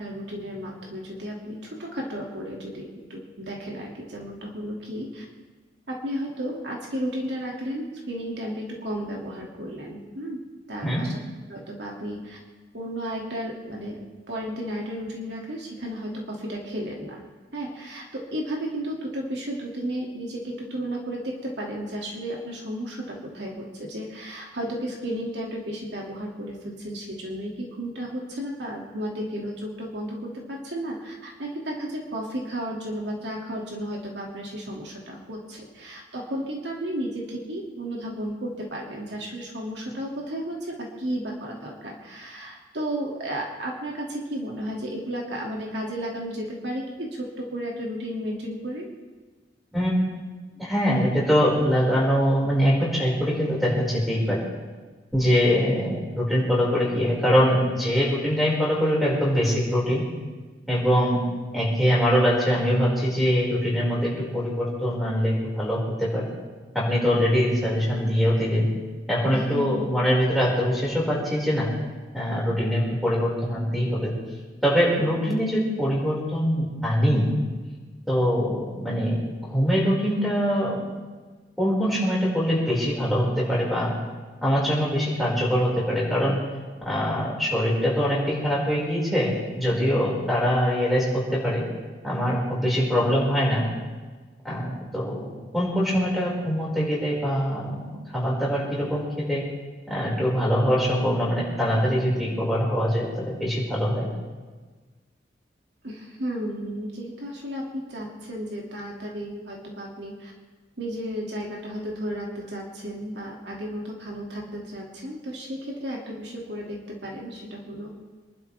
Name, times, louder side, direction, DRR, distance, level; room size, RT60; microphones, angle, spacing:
voice 1, 0.0-5.2 5.9-10.4 10.7-11.2 11.5-12.4 12.7-14.0 14.3-17.2 17.5-48.9 69.3-69.9 105.8-110.3 110.8-117.9, equal, 65° right, -2 dB, 2.6 m, -33 dB
voice 2, 50.6-54.5 55.1-60.0 60.7-61.3 61.5-66.3 66.7-68.7 69.1-71.7 72.1-74.1 74.6-77.3 78.1-80.8 81.6-83.9 84.4-86.4 86.8-91.1 91.3-91.6 92.0-93.6 94.4-99.4 99.9-104.1, equal, ahead, -5 dB, 5.7 m, -23 dB
27.0 x 12.0 x 3.6 m, 1.4 s
head